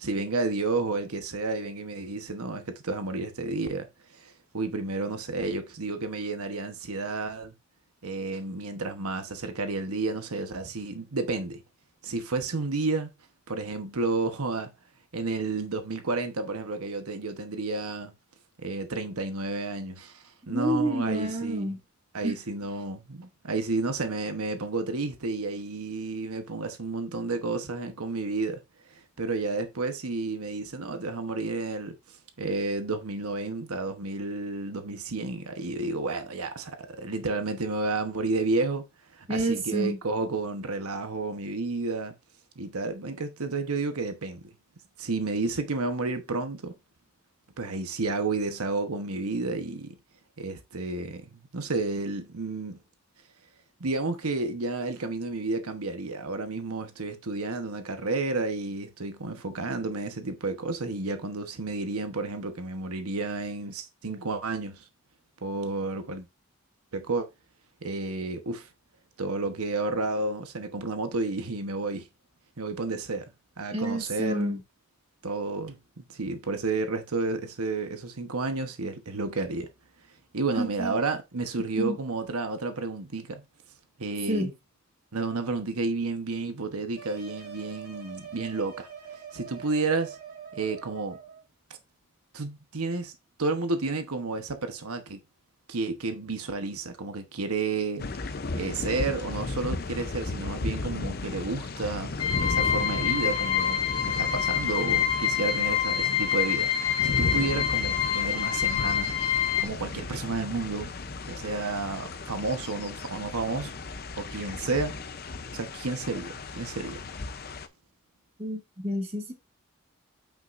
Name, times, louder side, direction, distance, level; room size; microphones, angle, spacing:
voice 1, 0.0-3.9 4.1-7.5 8.0-11.6 12.0-13.1 13.5-14.7 15.1-18.1 18.6-21.8 22.1-28.6 28.9-38.9 39.2-42.1 42.6-44.5 45.0-46.7 47.6-50.0 50.4-52.8 53.8-64.8 65.4-66.3 66.9-67.3 67.8-68.7 69.2-72.1 72.6-73.3 73.6-74.6 75.2-79.7 80.3-83.4 84.0-84.5 85.1-90.2 90.5-91.2 92.3-93.1 93.4-95.2 95.7-98.1 98.5-102.1 102.4-106.7 107.0-109.1 109.6-110.9 111.3-113.7 114.2-115.0 115.5-117.0, right 3 dB, 85° right, 1.1 m, -31 dB
voice 2, 20.5-21.8 22.2-22.4 39.3-40.0 73.7-74.6 80.5-81.0 81.8-82.0 84.3-84.5 118.4-119.3, equal, 25° right, 1.6 m, -29 dB
sound 1, 87.0-91.4, right 7 dB, 45° right, 2.9 m, -44 dB
sound 2, 98.0-117.7, left 3 dB, 45° left, 0.7 m, -35 dB
sound 3, 102.2-109.7, left 9 dB, 20° left, 1.4 m, -26 dB
8.9 x 5.7 x 2.6 m
head